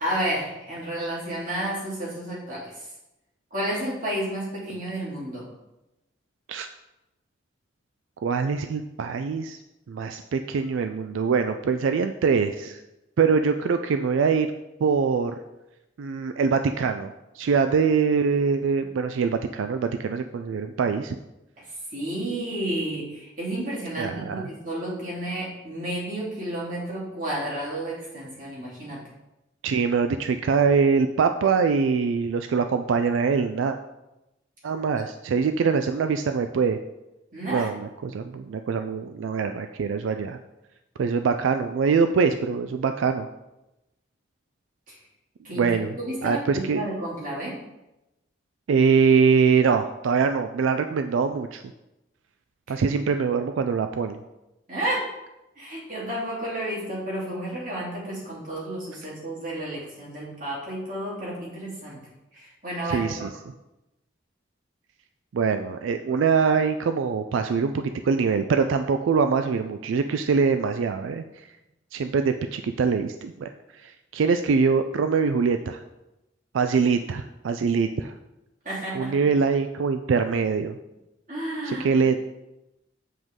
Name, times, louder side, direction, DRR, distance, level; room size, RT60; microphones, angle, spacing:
voice 1, 0.0-2.8 3.5-5.4 21.9-29.0 37.3-37.7 44.9-45.0 45.4-45.7 46.0-47.6 52.7-52.8 54.7-55.1 55.6-62.0 62.3-63.3 78.6-79.2 81.3-81.9, right 1 dB, 45° right, -6 dB, 2.7 m, -31 dB
voice 2, 8.2-9.6 9.9-12.8 13.2-14.5 14.8-15.3 16.0-21.2 24.0-24.4 29.6-33.8 34.6-36.8 37.5-40.4 41.0-43.3 45.5-46.9 48.7-51.6 52.7-54.2 62.9-63.3 65.3-71.5 71.9-75.8 76.5-78.1 78.9-80.8 81.6-82.2, right 5 dB, 85° right, 8 dB, 0.4 m, -23 dB
7.8 x 5.1 x 3.7 m, 0.95 s
head